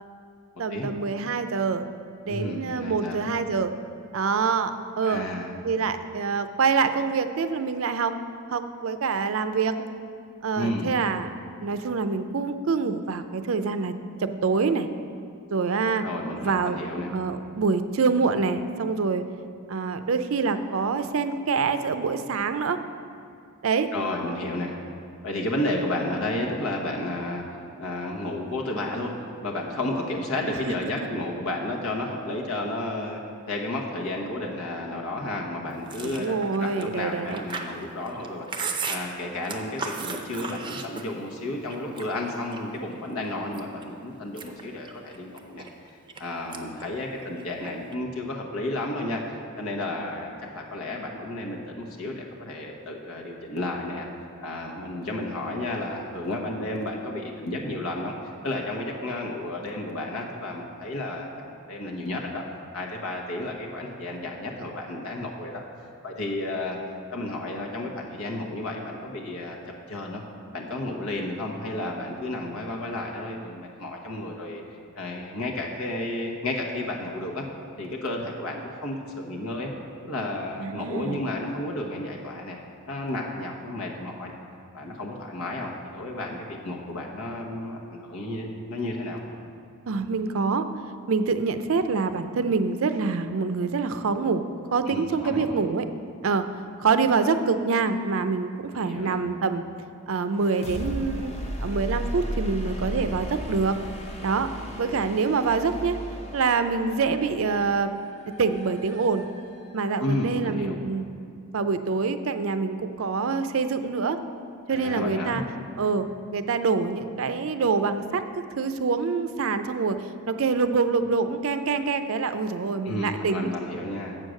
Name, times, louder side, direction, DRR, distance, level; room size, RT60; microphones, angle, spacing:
voice 1, 0.6-1.9 2.2-3.7 4.1-5.2 5.6-8.1 8.5-9.9 10.4-11.3 11.6-13.9 14.2-14.9 15.5-16.0 16.4-16.8 17.1-19.2 19.7-22.8 23.6-23.9 36.0-37.4 80.6-81.2 89.9-90.7 91.1-94.4 94.7-95.8 96.2-96.5 96.8-99.6 100.1-101.3 101.6-103.8 104.2-104.5 104.8-106.0 106.3-107.9 108.4-109.3 109.7-111.1 111.5-114.2 114.7-115.4 115.8-118.2 118.6-120.0 120.3-123.5, right 4 dB, 65° right, 10 dB, 0.5 m, -25 dB
voice 2, 2.3-3.2 5.0-5.5 10.5-10.9 16.0-17.1 23.9-24.8 25.2-27.4 27.8-29.1 29.4-33.2 33.5-38.5 38.9-45.6 46.2-49.2 49.6-54.1 54.4-58.1 58.4-62.4 62.7-65.6 66.0-66.8 67.1-69.6 69.9-70.2 70.5-74.6 75.0-77.4 77.8-79.7 80.0-82.6 82.9-84.4 84.7-89.2 94.9-95.6 98.7-99.2 110.0-110.8 114.7-115.4 122.8-124.2, left 1 dB, 80° left, -1 dB, 1.1 m, -32 dB
Chewing mastication, 35.9-41.3 41.7-42.8 43.3-43.8 44.2-46.2 46.5-46.8 47.1-47.9, right 4 dB, 20° right, 0.5 m, -35 dB
sound 1, 100.3-110.1, equal, 30° left, 0.8 m, -36 dB
7.6 x 6.4 x 6.4 m, 2.4 s
head